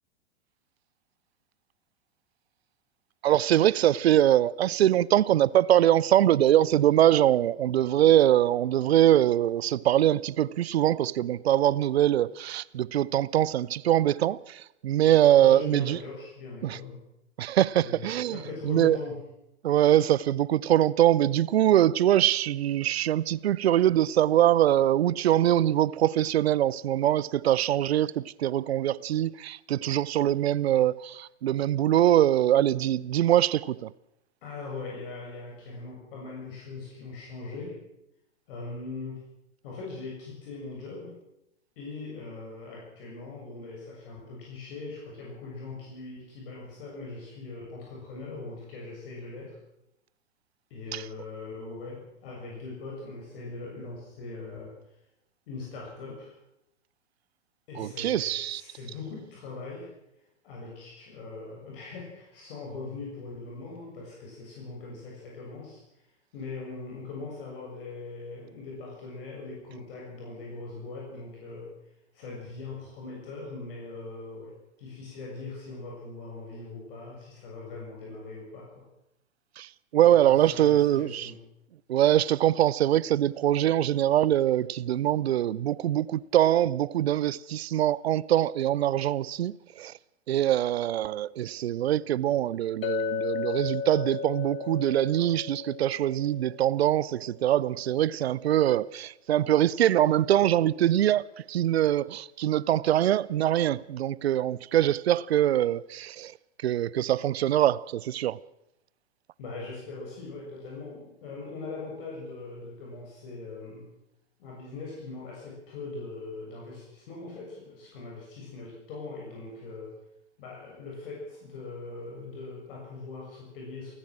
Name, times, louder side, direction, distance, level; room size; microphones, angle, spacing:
voice 1, 3.2-16.0 16.6-16.8 17.4-18.4 18.7-19.0 19.6-33.9 50.9-51.0 57.8-58.6 79.6-81.3 81.9-89.9 90.3-106.3 106.6-108.4, right 12 dB, 60° right, 0.7 m, -23 dB
voice 2, 15.4-17.0 17.8-18.0 18.3-19.2 34.4-37.8 38.5-39.3 39.6-41.1 41.8-49.6 50.7-54.7 55.5-56.3 57.7-59.9 60.4-65.8 66.3-71.7 72.1-78.9 80.0-81.4 109.4-113.9 114.4-119.9 120.4-123.9, left 3 dB, 50° left, 7.3 m, -41 dB
Chink clink, 92.8-97.3, left 8 dB, 35° left, 1.8 m, -35 dB
29.0 x 14.5 x 6.3 m
figure-of-eight pair, 100°, 35 cm